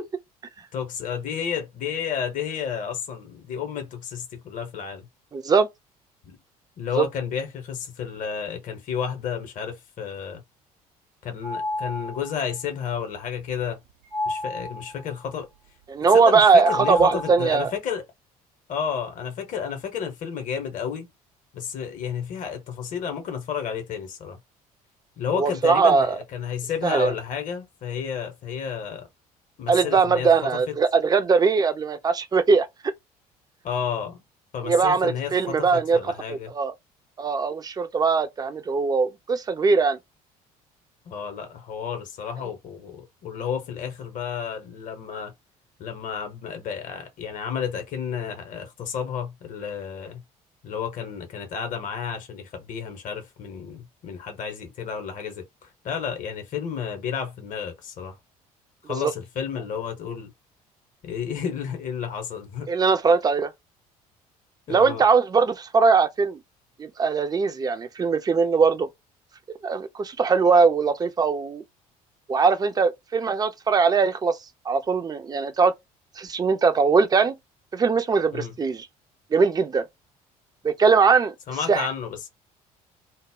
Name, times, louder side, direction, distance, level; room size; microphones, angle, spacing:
voice 1, 0.7-5.1 6.2-6.4 6.8-10.4 11.2-13.8 14.3-15.5 16.1-18.0 18.7-21.1 21.5-24.4 25.2-29.1 29.6-30.3 33.6-34.2 34.5-36.5 41.1-45.3 45.8-50.2 50.6-58.2 58.8-60.3 61.0-62.7 64.7-65.0 78.3-78.5 81.5-82.3, left 7 dB, 40° left, 0.7 m, -31 dB
voice 2, 5.3-5.7 7.0-7.1 15.9-17.7 25.3-26.2 26.8-27.1 29.7-32.7 34.6-36.7 37.2-40.0 58.9-59.1 62.7-63.5 64.7-66.4 66.8-68.9 69.6-71.6 72.3-74.4 74.7-75.7 76.2-77.3 77.7-78.9 79.3-79.8 80.6-81.3 81.7-81.9, right 5 dB, 20° right, 0.4 m, -21 dB
sound 1, 11.4-12.4 14.1-15.1 16.6-17.7, left 2 dB, 75° right, 0.6 m, -30 dB
2.0 x 2.0 x 3.4 m
figure-of-eight pair, 55°, 20 cm